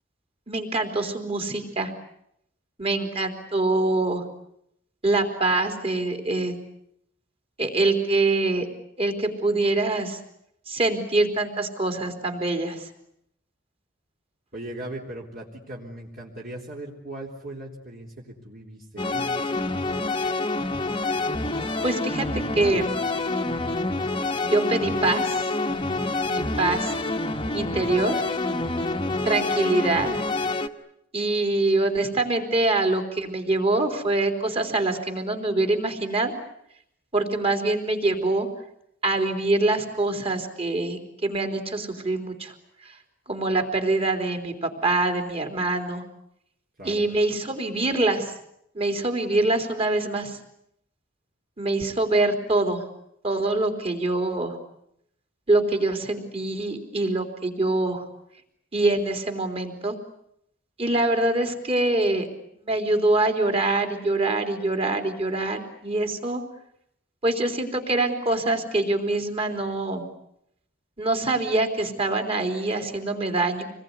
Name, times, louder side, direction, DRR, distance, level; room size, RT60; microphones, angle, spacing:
voice 1, 0.5-1.9 2.8-4.2 5.0-6.6 7.6-8.7 9.0-10.2 10.7-12.9 21.8-22.9 24.4-25.4 26.3-26.9 27.5-28.2 29.3-30.1 31.1-36.3 37.1-38.5 39.0-42.5 42.8-42.9 43.3-46.0 46.8-48.3 48.7-50.4 51.6-52.8 53.2-54.6 55.5-58.1 58.7-60.0 60.8-62.3 62.6-66.4 67.2-70.0 71.0-73.6, right 2 dB, 30° right, 4 dB, 3.8 m, -24 dB
voice 2, 14.5-19.6 46.8-47.0, right 1 dB, 45° right, -3 dB, 3.8 m, -38 dB
sound 1, 19.0-30.7, left 2 dB, 25° left, 1.4 m, -27 dB
27.0 x 21.0 x 9.7 m, 0.76 s
head